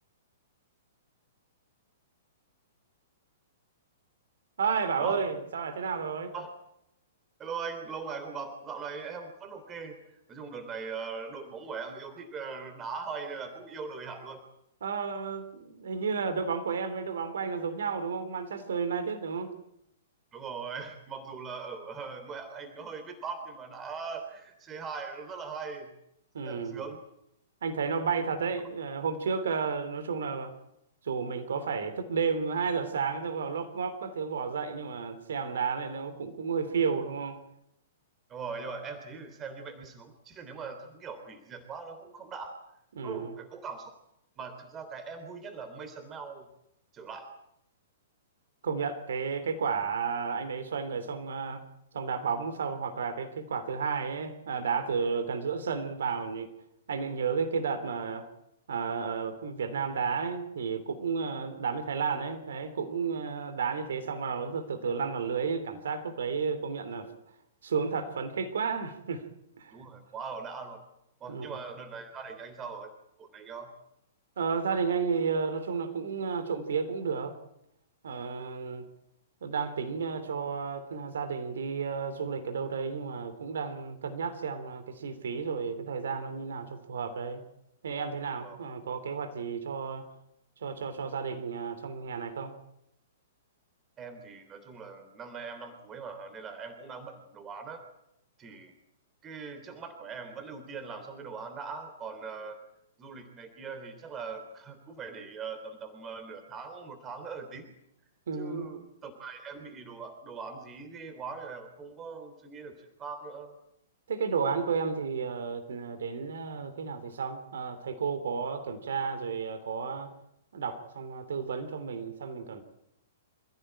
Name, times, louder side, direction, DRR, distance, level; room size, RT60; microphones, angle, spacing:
voice 1, 4.6-6.3 14.8-19.5 26.3-26.8 27.6-30.5 31.0-37.4 42.9-43.3 48.6-51.6 51.9-56.5 56.9-58.2 58.7-67.1 67.6-69.3 69.6-69.8 71.3-71.6 74.4-77.4 78.0-78.9 79.4-87.4 87.8-90.1 90.6-92.5 108.3-108.7 114.1-120.1 120.5-122.6, right 5 dB, 65° right, 9 dB, 3.2 m, -32 dB
voice 2, 7.4-14.4 20.3-25.9 26.4-27.0 38.3-42.6 43.0-43.9 44.4-46.5 46.9-47.3 69.7-70.8 71.2-72.9 73.2-73.7 88.4-88.6 94.0-97.8 98.4-98.7 99.2-102.6 103.0-107.7 108.4-113.5, right 5 dB, 20° right, 7 dB, 3.3 m, -41 dB
27.5 x 15.5 x 8.9 m, 0.80 s
figure-of-eight pair, 110°, 0 cm